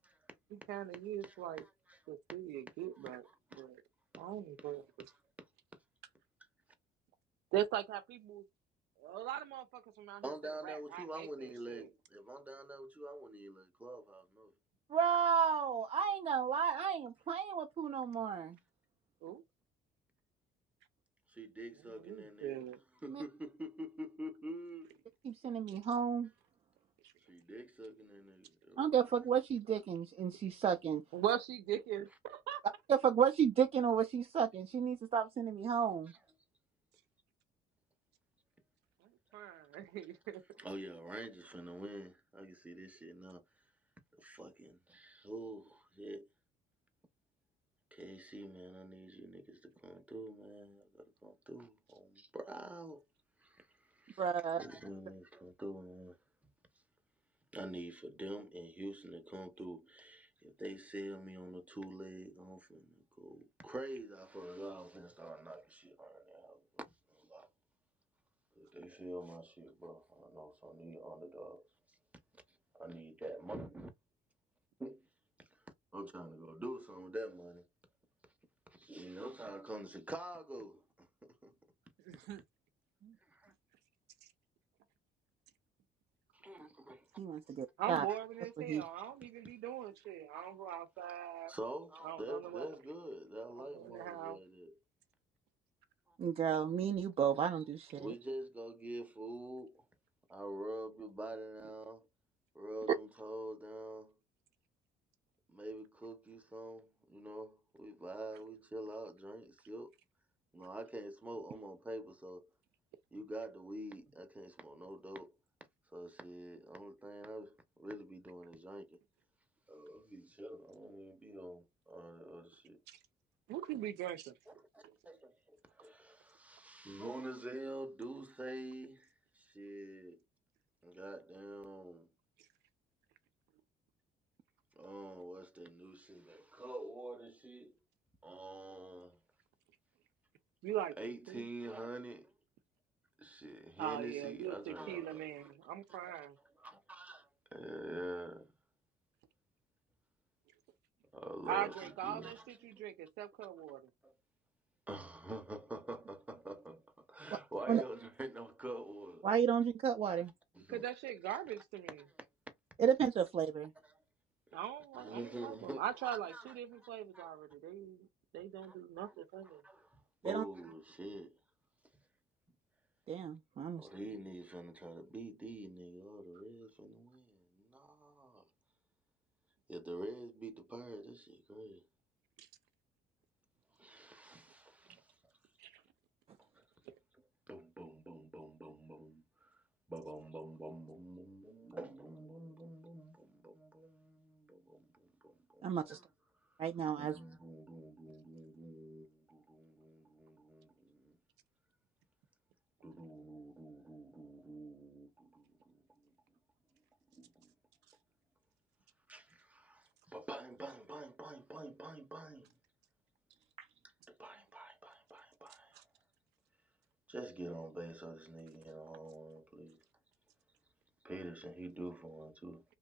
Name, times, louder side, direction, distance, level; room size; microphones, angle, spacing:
voice 1, 0.5-1.6 2.1-3.2 3.6-3.8 4.2-4.8 7.5-8.4 9.0-10.3 10.6-11.9 19.2-19.4 22.0-22.8 25.7-25.8 27.0-27.1 31.1-32.6 39.0-40.4 82.0-82.4 87.8-91.5 92.0-92.7 93.7-94.4 110.6-110.7 122.9-123.0 123.5-124.3 124.8-124.9 140.6-141.0 141.3-141.4 143.8-146.4 151.5-153.9 160.7-162.0 164.5-168.1 168.3-169.6 182.4-182.5 185.6-185.8 215.7-215.8, right 11 dB, 85° right, 0.6 m, -41 dB
voice 2, 1.2-2.0 3.0-3.1 3.5-3.6 4.1-4.2 10.2-14.5 21.3-22.6 23.0-25.0 27.3-29.2 40.6-43.4 44.2-46.3 47.9-53.0 53.4-54.2 54.6-56.2 57.5-67.5 68.6-71.6 72.7-73.9 74.8-75.0 75.4-75.5 75.9-77.7 78.7-81.6 83.3-83.5 86.3-87.1 88.1-88.2 88.7-89.3 90.3-91.2 91.5-94.8 96.1-96.2 96.7-96.8 98.0-99.8 100.3-102.1 102.5-104.2 105.5-109.9 110.5-112.5 113.1-115.3 115.9-119.0 119.7-122.8 124.7-129.1 129.3-130.2 130.8-132.1 134.8-137.7 138.2-139.2 141.0-142.3 143.2-145.5 146.1-146.2 146.6-148.5 151.1-152.6 154.0-154.1 154.9-159.3 160.2-160.3 160.5-160.8 162.0-162.3 163.8-163.9 164.5-164.6 164.9-165.8 166.1-166.5 167.1-167.3 168.7-169.2 169.4-171.4 173.7-178.5 179.7-181.9 183.8-185.1 186.6-186.7 187.5-189.6 189.9-196.0 197.0-201.2 202.8-206.1 207.1-207.5 209.1-212.5 214.1-215.8 217.1-219.8 221.0-222.8, right 1 dB, 10° right, 0.7 m, -48 dB
voice 3, 14.9-18.6 23.1-23.2 25.3-26.3 28.8-31.0 32.9-36.2 54.2-54.6 87.2-88.1 88.7-88.8 96.2-98.1 157.7-157.8 159.2-160.3 162.8-163.7 170.2-170.4 173.1-173.9 195.6-196.0 196.6-197.2, right 8 dB, 35° right, 0.4 m, -32 dB
3.1 x 2.6 x 2.3 m
cardioid pair, 110°, 17 cm